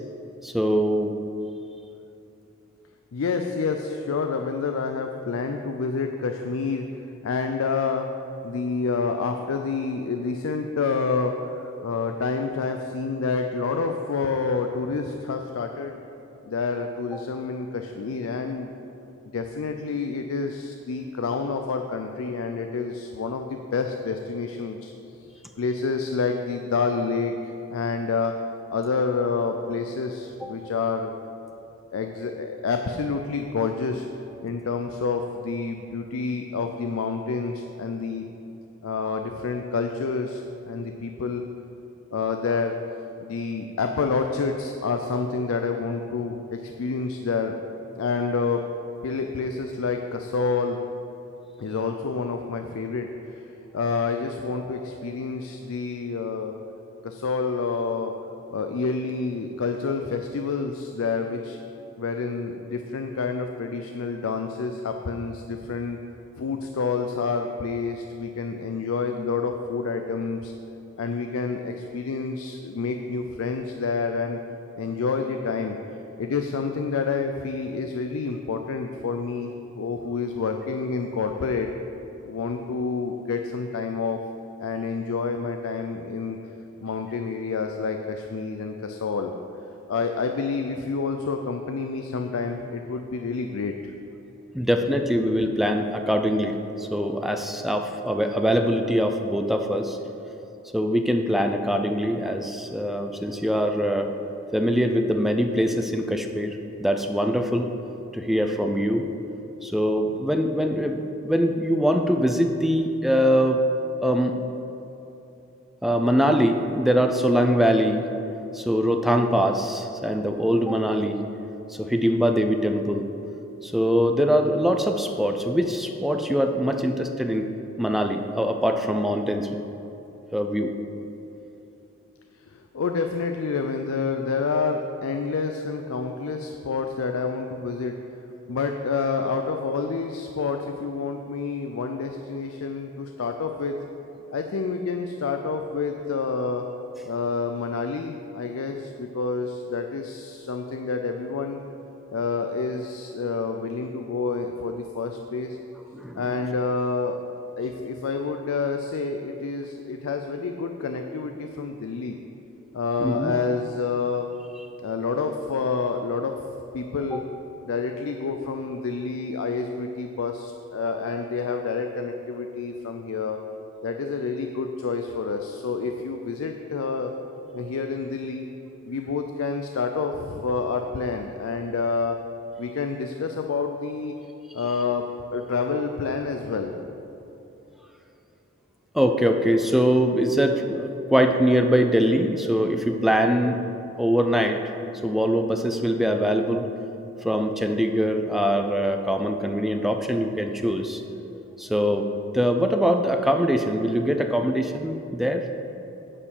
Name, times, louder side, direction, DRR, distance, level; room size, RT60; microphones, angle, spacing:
voice 1, 0.4-1.1 17.1-17.2 30.4-30.5 94.5-100.0 100.7-104.1 104.5-107.7 108.1-109.1 109.6-113.6 114.0-114.4 115.8-118.0 118.5-121.2 121.7-123.1 123.6-127.5 127.8-129.5 130.3-130.7 155.9-156.3 163.0-163.3 167.1-167.2 188.9-193.6 194.0-194.6 195.0-196.7 197.2-201.0 201.3-202.1 202.3-205.5, equal, ahead, 4 dB, 0.4 m, -23 dB
voice 2, 3.1-6.9 7.2-8.1 8.4-16.0 16.5-18.7 19.3-24.9 25.6-27.3 27.7-28.3 28.7-31.1 31.9-34.1 34.4-38.2 38.8-41.4 42.1-42.8 43.2-47.5 48.0-48.7 49.0-50.8 51.6-56.5 57.0-58.1 58.5-61.6 62.0-66.0 66.4-70.5 71.0-74.4 74.8-75.8 76.2-79.5 79.8-81.7 82.2-84.2 84.6-86.4 86.8-89.3 89.9-93.7 132.7-138.0 138.5-143.8 144.3-146.7 147.1-151.6 152.1-155.6 156.2-157.2 157.6-162.2 162.7-164.3 164.8-166.3 166.7-167.2 167.6-173.4 173.8-177.1 177.5-178.5 178.9-182.2 182.6-184.2 184.5-186.7, left 4 dB, 85° left, 5 dB, 0.4 m, -28 dB
9.9 x 4.4 x 7.3 m, 3.0 s
head